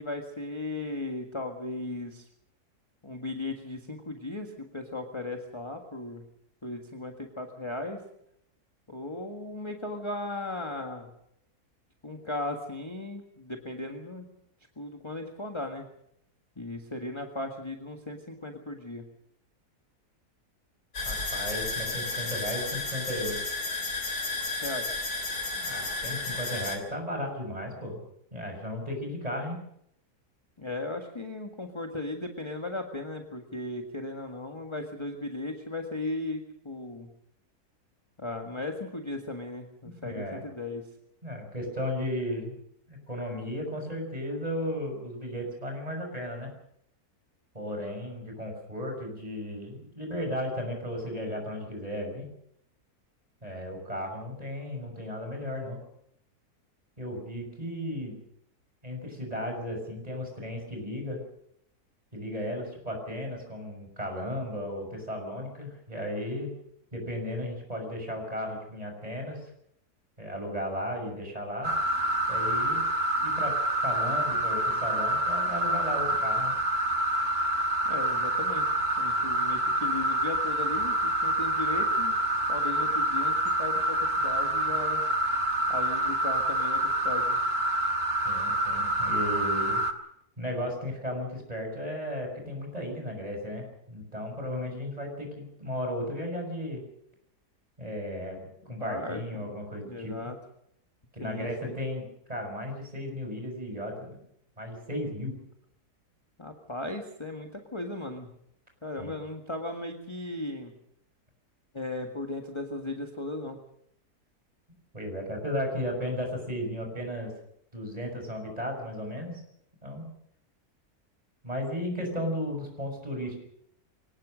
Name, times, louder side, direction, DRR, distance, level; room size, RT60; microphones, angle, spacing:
voice 1, 0.0-2.3 3.0-6.2 6.6-8.0 8.9-11.1 12.0-14.3 14.8-15.9 16.6-19.0 24.6-24.9 30.6-37.1 38.2-40.9 77.8-82.1 82.5-85.0 85.7-87.4 98.7-99.5 99.8-100.4 101.2-101.8 106.4-108.3 108.8-110.7 111.7-113.6, left 2 dB, 20° left, 3 dB, 1.7 m, -36 dB
sound 1, 20.9-26.8, left 3 dB, 70° left, 3.9 m, -32 dB
voice 2, 21.0-23.5 25.6-28.0 28.3-29.6 40.0-40.4 41.2-42.5 42.9-46.5 47.5-52.3 53.4-55.8 57.0-58.2 58.8-61.2 62.1-66.5 66.9-69.5 70.2-71.7 72.3-72.8 73.2-73.6 73.8-76.5 88.2-89.8 90.4-96.8 97.8-100.3 101.1-102.0 102.3-104.2 104.6-105.4 109.0-109.2 114.9-117.3 117.7-119.4 119.8-120.0 121.4-123.4, equal, 25° right, 3 dB, 6.2 m, -35 dB
sound 2, 71.6-89.9, right 1 dB, 40° right, 1.7 m, -27 dB
24.0 x 18.5 x 6.4 m, 0.75 s
omnidirectional pair, 1.6 m